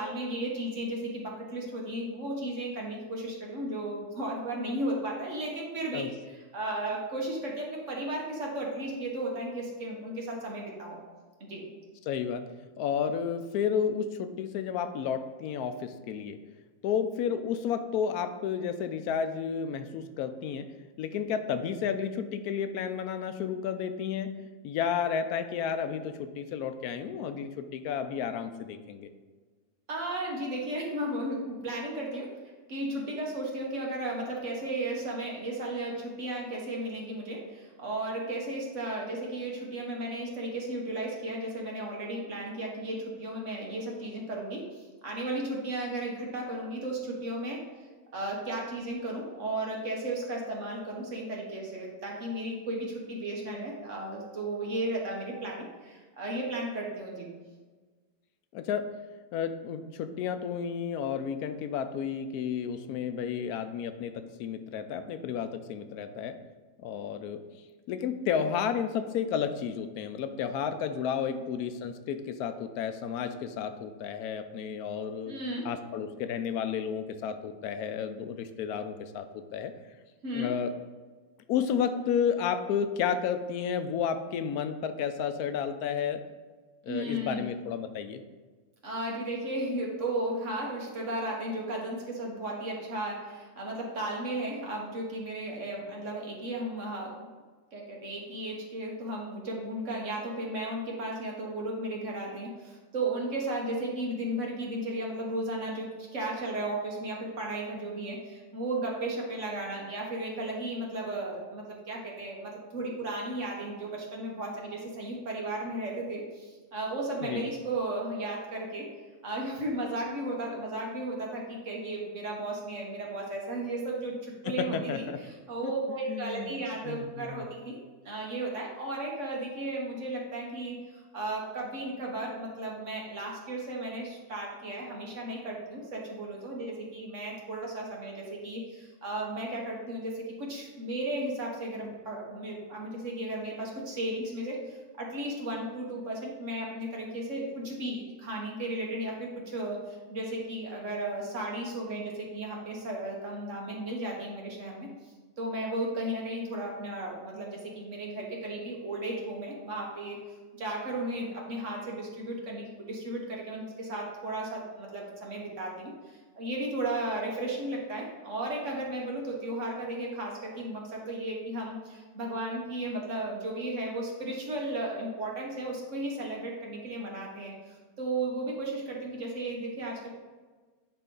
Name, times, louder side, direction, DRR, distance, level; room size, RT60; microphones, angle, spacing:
voice 1, 0.0-6.1 6.5-11.0 11.4-11.7 29.9-32.3 32.7-47.6 48.1-57.3 71.3-71.4 75.2-75.7 80.2-80.5 86.9-87.4 88.8-97.1 97.7-118.9 119.2-127.8 128.0-154.9 155.4-160.2 160.6-180.1, right 1 dB, 55° right, -1 dB, 1.6 m, -35 dB
voice 2, 12.1-12.4 12.8-16.4 16.8-20.7 21.0-24.3 24.6-29.1 58.5-58.9 59.3-66.4 66.8-67.4 67.9-75.3 75.6-79.7 80.3-80.7 81.5-86.2 86.8-88.2 117.2-117.5 124.4-125.2 125.6-125.7 126.1-126.5 126.8-127.4, left 7 dB, 90° left, 9 dB, 1.1 m, -32 dB
10.0 x 3.4 x 3.8 m, 1.4 s
omnidirectional pair, 1.5 m